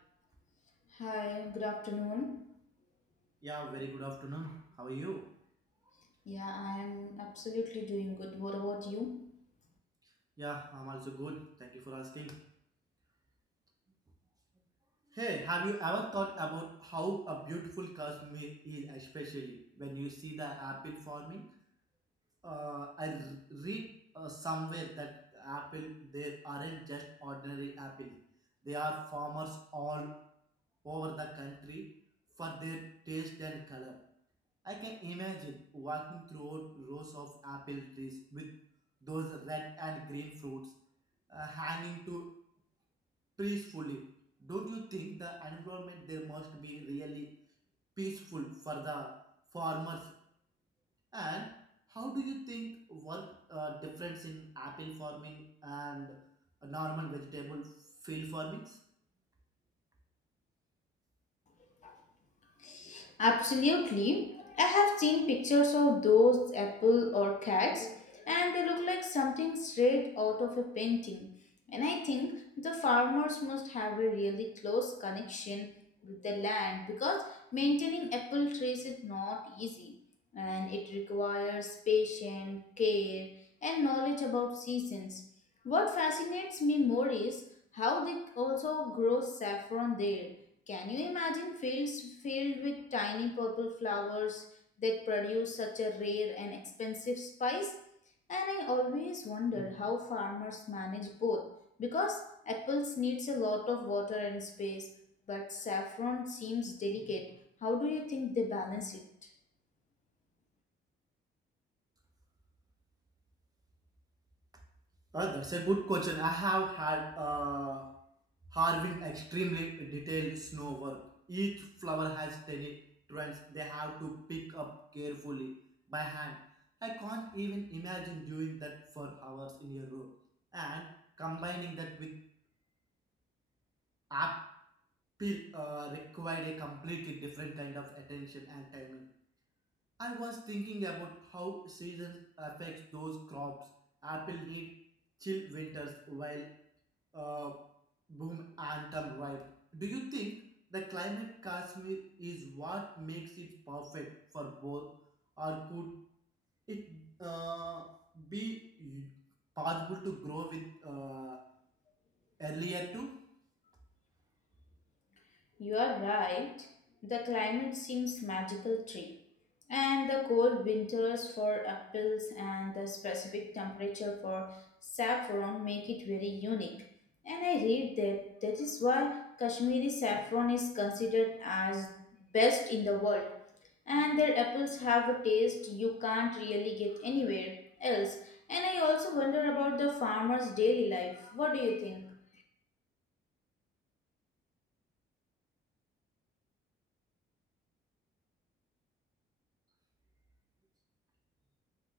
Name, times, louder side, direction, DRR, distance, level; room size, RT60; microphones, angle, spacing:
voice 1, 0.9-2.4 6.3-9.2 61.8-61.9 62.6-71.3 71.7-75.8 76.0-79.9 80.3-83.3 83.6-85.2 85.6-87.4 87.7-90.3 90.7-94.4 94.8-97.8 98.3-101.5 101.8-104.9 105.3-107.3 107.6-109.0 165.6-166.7 167.0-169.1 169.7-174.6 174.9-176.8 177.2-181.9 182.3-183.3 183.9-192.1, left 3 dB, 40° left, 3 dB, 0.5 m, -32 dB
voice 2, 3.4-5.3 10.4-12.3 15.1-21.5 22.4-23.9 24.1-28.1 28.6-30.1 30.8-31.9 32.4-34.0 34.6-38.5 39.0-40.7 41.3-42.3 43.4-44.1 44.4-47.3 48.0-49.2 49.5-50.1 51.1-51.5 51.9-56.2 56.6-57.7 58.0-58.8 115.1-117.9 118.5-121.0 121.3-122.8 123.1-125.5 125.9-126.4 126.8-130.1 130.5-130.9 131.2-132.1 134.1-134.4 135.2-139.0 140.0-143.7 144.0-144.7 145.2-146.5 147.1-147.6 148.1-149.5 149.7-150.4 150.7-154.9 155.4-155.9 156.7-159.1 159.6-161.4 162.4-163.2, right 2 dB, 20° right, 1 dB, 0.5 m, -40 dB
3.4 x 2.3 x 2.5 m, 0.72 s
cardioid pair, 90°, 20 cm